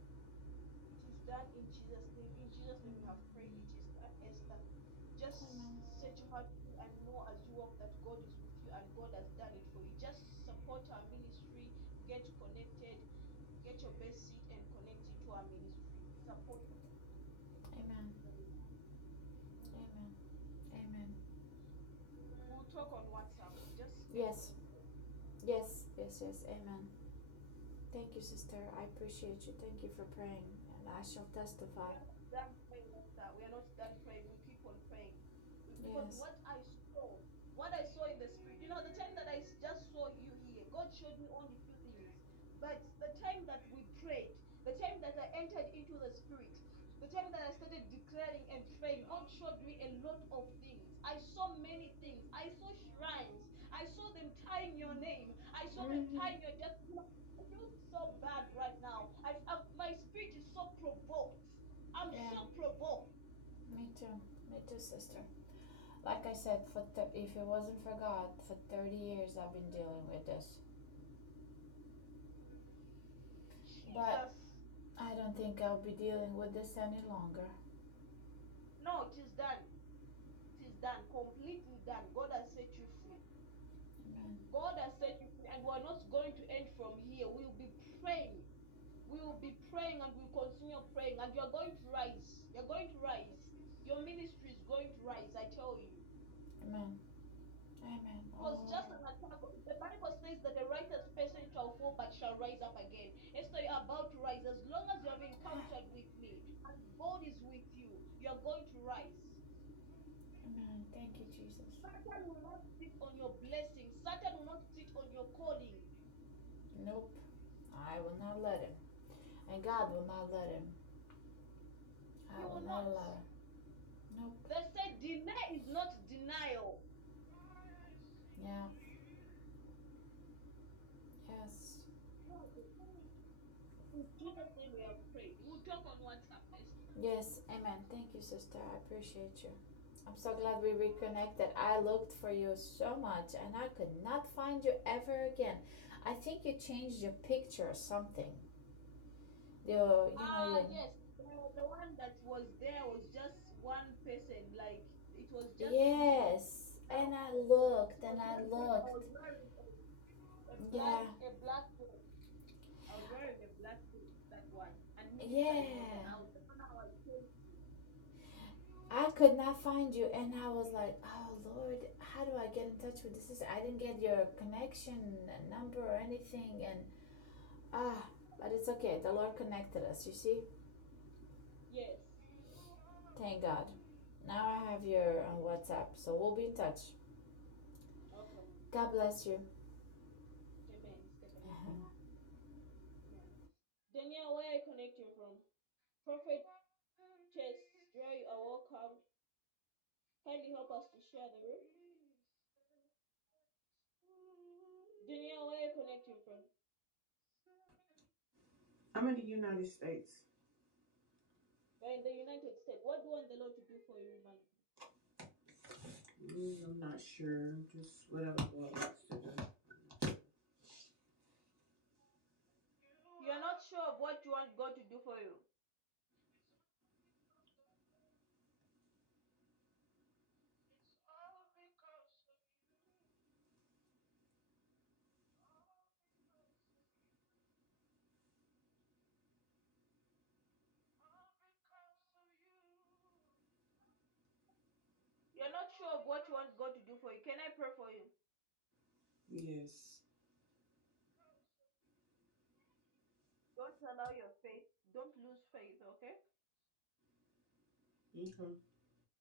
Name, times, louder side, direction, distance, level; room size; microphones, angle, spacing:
voice 1, 0.0-1.4 1.7-6.3 6.9-7.6 7.8-22.8 23.4-32.4 32.9-33.6 34.7-36.2 37.5-37.6 40.7-40.8 41.4-42.6 46.6-47.2 48.1-48.2 50.9-51.1 52.2-52.4 52.9-53.0 54.3-54.5 54.8-55.0 55.8-56.3 57.2-57.9 61.7-62.5 63.4-74.2 74.8-78.9 80.0-80.8 83.1-84.5 87.8-88.1 88.7-89.4 93.7-93.9 94.5-94.7 96.2-98.9 105.5-105.7 106.2-107.0 107.6-108.3 109.4-112.2 112.6-113.3 116.0-124.5 127.2-134.2 135.0-135.1 135.4-135.7 136.3-150.8 151.3-151.5 155.2-158.9 159.8-161.1 162.2-163.4 164.1-166.2 166.7-167.0 167.3-181.8 182.4-188.4 188.7-193.5, left 6 dB, 65° left, 1.0 m, -43 dB
voice 2, 1.0-4.6 5.2-13.0 13.6-16.6 17.5-18.7 19.4-19.8 22.2-24.2 24.7-24.8 31.9-32.0 32.3-35.2 35.7-37.2 37.6-42.1 42.5-44.3 44.7-57.0 57.5-61.3 61.9-63.1 69.7-69.8 72.3-72.8 73.4-74.3 78.8-79.7 80.6-83.2 84.5-88.5 89.1-93.5 93.8-96.0 98.4-109.4 110.3-110.4 112.0-115.9 122.4-123.1 124.5-126.8 127.3-128.4 128.8-129.4 132.2-133.1 133.9-137.0 150.2-150.9 151.2-156.2 156.9-157.1 157.6-157.7 158.1-158.2 158.6-159.8 160.2-162.0 162.9-167.6 168.5-168.9 181.7-183.2 185.2-185.3 188.1-188.7 190.7-191.1 191.3-191.9 193.1-193.3 193.9-195.4 196.1-196.6 197.0-199.0 200.3-202.0 204.0-206.4 207.5-207.6 211.8-214.4 222.8-225.4 231.1-232.1 235.5-235.6 241.0-242.5 245.3-248.1 251.2-251.3 253.6-254.6 254.9-256.2, right 5 dB, 85° right, 0.5 m, -48 dB
voice 3, 208.9-210.2 215.6-219.5 219.8-220.1 220.6-220.9 249.3-250.0 258.1-258.6, right 1 dB, 20° right, 0.6 m, -44 dB
2.7 x 2.2 x 2.4 m
omnidirectional pair, 1.6 m